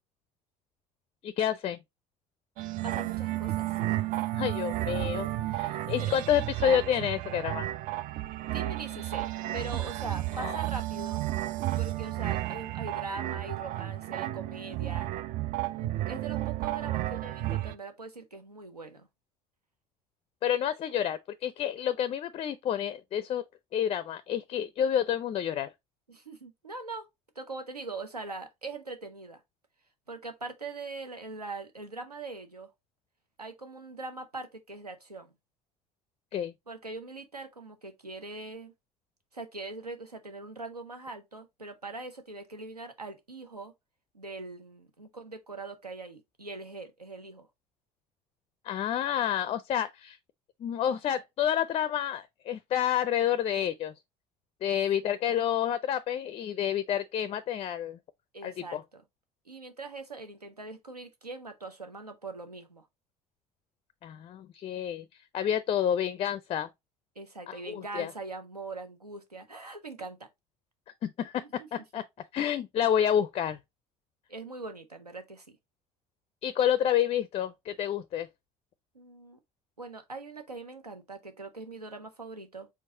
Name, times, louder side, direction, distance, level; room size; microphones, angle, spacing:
voice 1, 1.2-1.8 4.3-7.7 10.4-10.5 20.4-23.4 23.7-25.7 36.3-36.5 48.6-50.2 50.6-53.9 54.6-58.0 58.4-58.8 64.0-65.1 65.3-66.7 67.5-68.1 71.0-72.0 72.3-73.6 76.4-78.3, left 9 dB, 30° left, 0.4 m, -29 dB
sound 1, 2.6-17.7, right 15 dB, 45° right, 0.4 m, -32 dB
voice 2, 2.8-3.7 5.5-5.6 6.0-6.2 8.5-11.2 11.8-15.1 16.1-19.1 26.1-27.1 27.4-29.4 30.1-32.7 33.4-35.3 36.7-38.7 39.3-43.7 44.1-47.5 58.3-59.0 59.5-62.9 67.2-70.3 71.6-71.7 74.3-75.6 78.9-79.4 79.8-82.7, right 3 dB, 90° right, 0.7 m, -42 dB
4.6 x 3.5 x 2.7 m
figure-of-eight pair, 60°, 20 cm